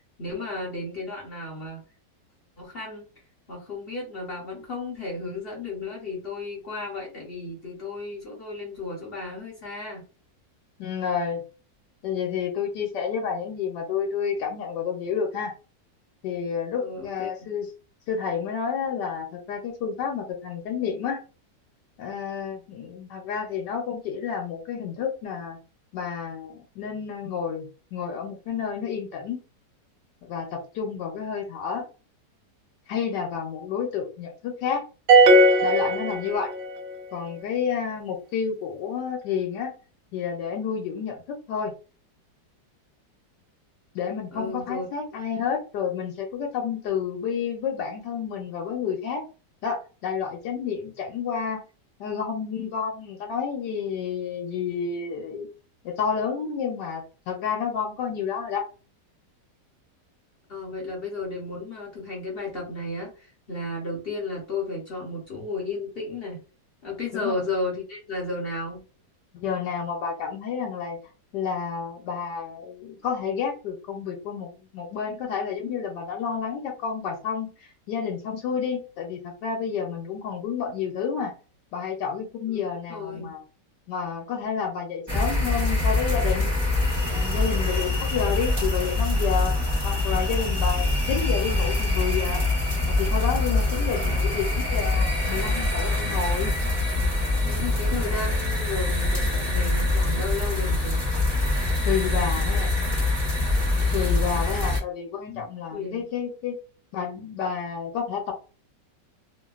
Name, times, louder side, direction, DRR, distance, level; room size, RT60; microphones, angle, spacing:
voice 1, 0.2-1.8 2.6-3.1 3.5-10.0 16.8-17.3 44.3-44.9 45.3-45.4 60.5-66.4 66.8-68.8 82.9-83.3 87.5-87.8 93.6-94.6 97.4-101.0 105.3-105.4 105.7-106.0, left 2 dB, 50° left, -2 dB, 0.7 m, -33 dB
voice 2, 10.8-11.4 12.0-15.5 16.2-17.7 18.1-21.2 22.0-25.6 25.9-29.4 30.2-31.9 32.9-34.9 35.6-36.5 37.1-39.7 40.1-41.7 43.9-49.2 49.6-51.6 52.0-55.5 55.8-58.6 67.1-67.4 69.3-71.0 71.3-81.3 81.7-83.4 83.9-86.5 87.1-89.5 89.8-92.4 92.9-96.5 101.8-102.7 103.9-106.6 106.9-108.3, left 7 dB, 75° left, 1 dB, 1.2 m, -30 dB
sound 1, 35.1-36.8, right 1 dB, 85° right, 1.3 m, -17 dB
sound 2, 85.1-104.8, left 2 dB, 25° right, 0.5 m, -24 dB
3.2 x 2.2 x 2.3 m, 0.34 s
omnidirectional pair, 2.0 m